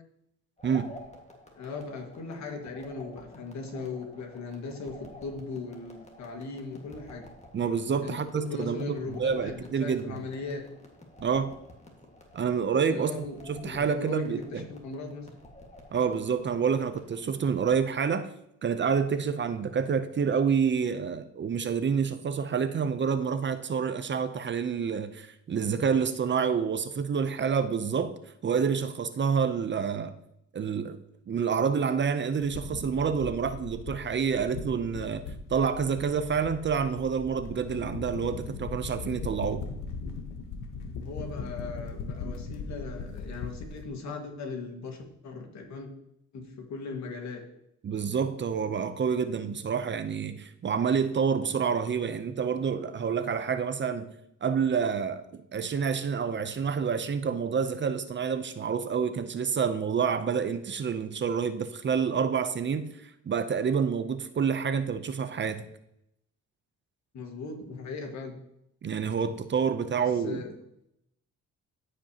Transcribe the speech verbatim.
امم اه بقى في كل حاجة تقريبا، وبقى في هندسة، وبقى في الهندسة وفي الطب والتعليم وكل حاجة. ما بالظبط، حتى الطب استخدامات مثلا الطبية الروبوتات بقت بقت كتير بتساعد في جدا. العمليات. اه، انا من قريب اه اصلا شفت حالة كده وبتتطور في اكتشاف بيت... الأمراض مثلا. اه بالظبط، انا بقول لك انا كنت شفت من قريب حالة كانت قاعدة تكشف عن دكاترة كتير قوي، آه، ومش قادرين يشخصوا حالتها، مجرد ما رفعت صور الأشعة والتحاليل آه، للذكاء الاصطناعي ووصفت له الحالة بالظبط، هو قدر يشخص لها ال... ال... من الأعراض اللي عندها، يعني قدر يشخص المرض. ولما راحت للدكتور حقيقي قالت له إن طلع كذا كذا، فعلا طلع إن هو ده المرض بجد اللي عندها، اللي هو الدكاترة ما كانوش عارفين يطلعوه. هو بقى بقى وسيلة، يعني وسيلة مساعدة للبشر تقريبا في كل المجالات. بالظبط، هو بقى قوي جدا بصراحة يعني، وعمال يتطور بسرعة رهيبة. يعني انت برضو هقول لك على حاجة مثلا، قبل عشرين عشرين او عشرين واحد وعشرين كان موضوع الذكاء الاصطناعي ده مش معروف قوي، كانش لسه الموضوع بدأ ينتشر الانتشار الرهيب ده. في خلال الاربع سنين بقى تقريبا موجود في كل حاجة انت بتشوفها في حياتك. مظبوط، دي حقيقة فعلا. يعني هو التطور بس بتاعه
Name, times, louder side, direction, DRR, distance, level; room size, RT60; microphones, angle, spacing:
sound 1, 0.6-17.8, left 1 dB, 20° left, 1.7 m, -51 dB
voice 1, 1.6-7.3 8.0-10.7 12.9-15.3 41.0-45.9 46.3-47.4 67.1-68.4 70.2-70.5, left 4 dB, 65° left, 3 dB, 1.9 m, -38 dB
voice 2, 7.5-10.2 11.2-11.5 12.3-14.6 15.9-18.3 18.6-28.1 28.4-30.2 30.5-31.0 31.3-35.2 35.5-39.7 47.8-54.1 54.4-65.6 68.8-70.4, right 6 dB, 40° right, 10 dB, 0.6 m, -28 dB
sound 2, 32.4-43.8, left 4 dB, 85° left, 1.0 m, -39 dB
14.0 x 5.2 x 2.9 m, 0.78 s
cardioid pair, 90°, 30 cm